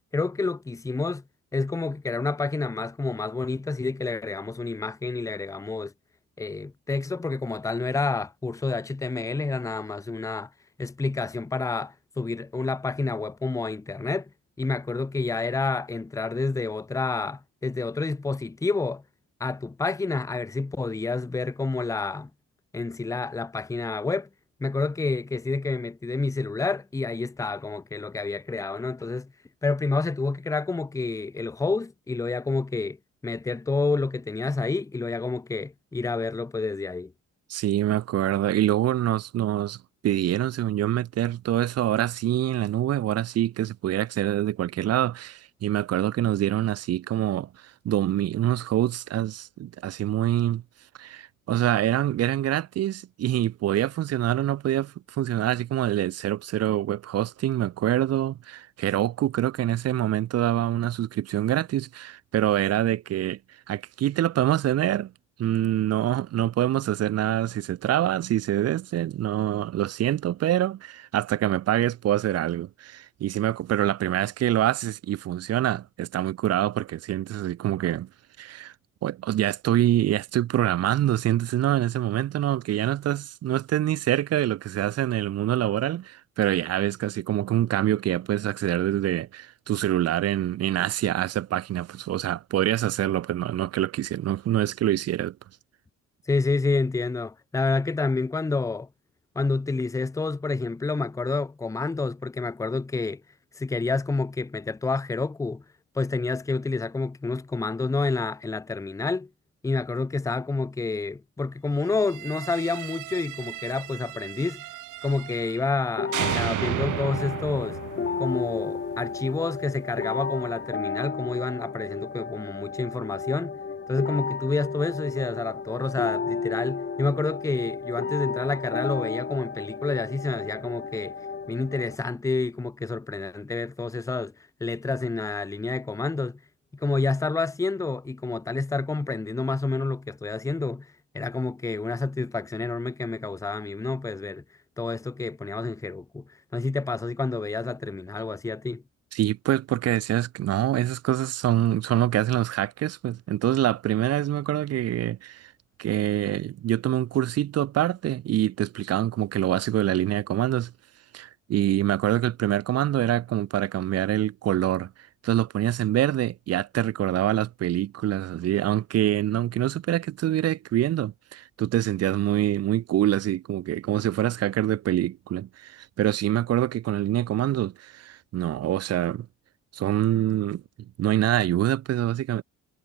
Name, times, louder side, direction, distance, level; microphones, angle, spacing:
voice 1, 0.1-1.2 1.5-5.9 6.4-10.5 10.8-14.3 14.6-19.0 19.4-22.3 22.7-24.3 24.6-29.3 29.6-33.0 33.2-37.1 96.3-98.9 99.4-103.2 103.6-105.6 105.9-109.3 109.6-114.7 115.0-117.8 118.2-123.6 123.9-131.2 131.5-134.3 134.6-136.4 136.7-140.9 141.1-144.4 144.8-148.8, left 3 dB, 10° left, 0.5 m, -29 dB
voice 2, 37.5-39.8 40.0-47.5 47.8-50.6 51.0-63.4 63.7-65.1 65.4-78.1 78.4-78.7 79.0-95.4 149.1-155.5 155.8-160.7 161.1-164.9 165.2-179.3 179.7-180.6 181.0-182.4, right 12 dB, 55° right, 0.6 m, -25 dB
sound 1, 112.0-115.8 116.1-119.1, right 15 dB, 85° right, 2.0 m, -34 dB
sound 2, 116.0-132.0, left 5 dB, 35° left, 2.9 m, -33 dB
cardioid pair, 90°, 30 cm